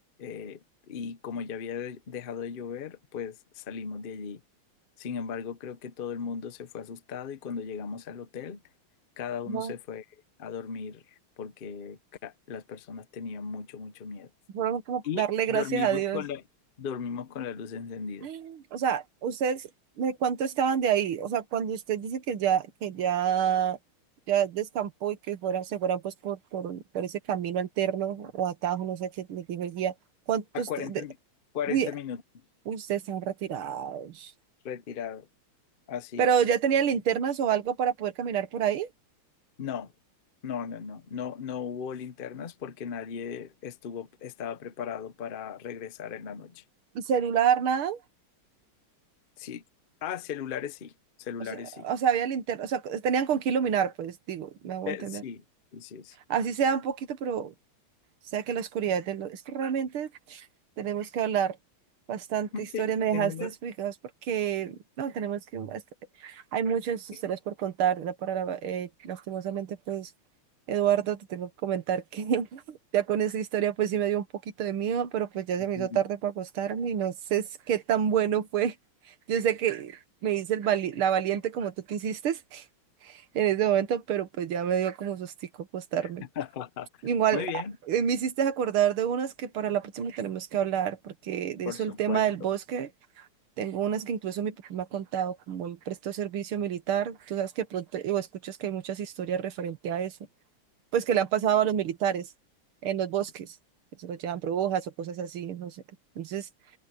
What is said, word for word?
eh, y como ya había de- dejado de llover, pues salimos de allí. Sin embargo, creo que todo el mundo se fue asustado y cuando llegamos al hotel, cada uno Ajá. se fue a dormir porque ca- las personas tenían mucho, mucho miedo. Fueron como Y darle gracias a dormimos con Dios. la, dormimos con la luz encendida. O sea, ustedes, ¿de cuánto estaban de ahí? O sea, cuando usted dice que ya, que ya, ya descampó y que fueran, se fueran pues por, por, por ese camino alterno o atajo, no sé qué le dijo el guía. ¿Cuánto A usted, cuarenta de- mi- uy, cuarenta minutos ustedes están retirados? retirado. Así ¿Pero es. ya tenían linternas o algo para poder caminar por ahí? No, no, no, no, no, no hubo linternas porque nadie estuvo, estaba preparado para regresar en la noche. ¿Y celular, nada? Sí. Ah, celulares sí, O sea, celulares sí. o sea, había linterna, o sea, tenían con qué iluminar, pues, digo, me hago Eh, entender. sí, sí, sí, sí. Así sea un poquito, pero sé que la oscuridad de lo... Es que realmente tenemos que hablar bastante Ok, historia. Me dejaste tenemos, explicados porque no tenemos que... es que hay muchas historias por contar. La para, eh, lastimosamente, pues, Eduardo, te tengo que comentar que ya con esa historia, pues sí me dio un poquito de miedo, pero pues ya se me hizo tarde para acostarme y no sé s- qué tan bueno fue. Yo sé que me hice el vali- la valiente como tú quisiste en ese momento, pero pues ya me dio como sustico acostarme. Igual, muy ah, bien, eh, me hiciste acordar de unas que para la próxima tenemos que hablar, porque de por eso el tema del supuesto. bosque, tengo unas que incluso mi papá me ha contado, como el prestó servicio militar, tú sabes que pronto, o escuchas que hay muchas historias referente a eso, pues que le han pasado a los militares en los bosques, que se los llevan brujas o cosas así, no sé. Entonces,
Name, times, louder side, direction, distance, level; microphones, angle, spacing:
voice 1, 0.2-4.4 5.0-8.6 9.2-10.0 10.4-14.3 15.0-16.4 16.8-18.3 30.5-31.2 31.5-32.2 34.6-35.3 35.9-36.3 39.6-39.9 40.4-46.6 49.4-49.6 50.0-50.9 51.2-51.9 54.9-55.4 55.7-56.2 62.5-63.5 75.7-76.0 86.4-86.9 87.3-87.8 91.6-92.5, left 7 dB, 75° left, 0.5 m, -37 dB
voice 2, 14.5-16.2 18.2-19.7 20.0-23.8 24.3-29.9 30.3-31.0 31.7-31.9 32.7-34.3 36.2-38.9 47.0-48.0 51.8-55.2 56.3-57.5 58.3-60.5 60.8-61.6 62.1-63.9 64.2-65.8 66.2-70.1 70.7-74.3 74.6-78.8 79.3-82.7 83.0-86.2 87.0-87.5 87.9-92.9 93.2-93.3 93.6-100.2 100.9-102.3 102.8-103.6 104.0-105.8 106.2-106.5, right 8 dB, 90° right, 2.1 m, -28 dB
omnidirectional pair, 2.3 m